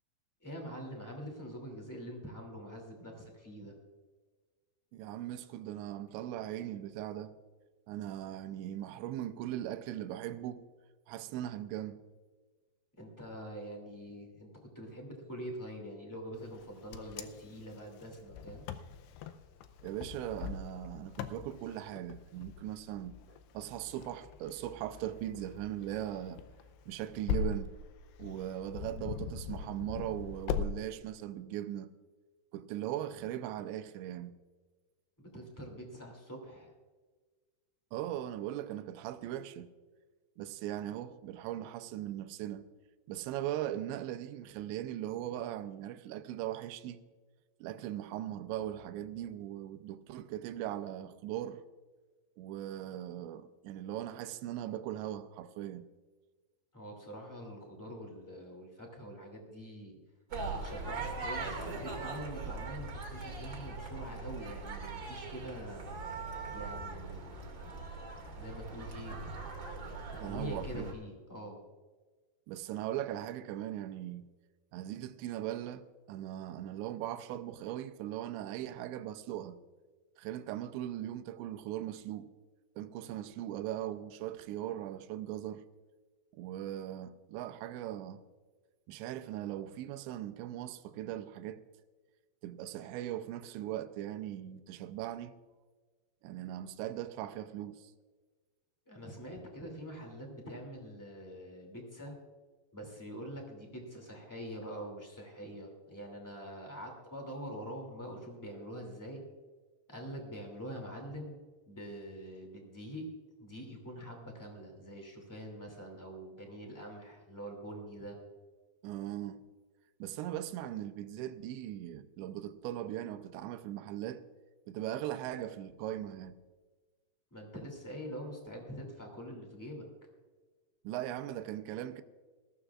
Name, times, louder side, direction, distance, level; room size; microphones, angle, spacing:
voice 1, 0.4-3.7 13.0-18.7 35.2-36.7 56.7-60.0 60.4-65.8 66.5-67.8 68.3-69.1 70.1-71.6 98.8-102.2 102.7-109.2 109.9-113.1 113.4-118.1 127.3-129.9, equal, 10° left, 1.3 m, -45 dB
voice 2, 4.9-7.4 7.9-10.7 11.1-12.0 19.8-23.2 23.5-26.4 26.9-27.7 28.2-31.9 32.5-34.4 37.9-39.7 40.4-42.7 43.1-47.0 47.6-51.6 52.4-55.9 70.2-70.9 72.5-74.3 74.7-79.6 80.2-82.3 82.8-85.6 86.3-88.2 88.9-91.6 92.4-95.3 96.2-97.9 118.8-119.4 120.0-124.2 124.7-126.4 130.8-132.0, right 12 dB, 90° right, 3.0 m, -39 dB
Wind, 16.5-30.7, left 7 dB, 80° left, 2.6 m, -41 dB
sound 1, 60.3-70.9, right 3 dB, 35° right, 2.0 m, -41 dB
20.0 x 15.0 x 2.4 m
omnidirectional pair, 5.1 m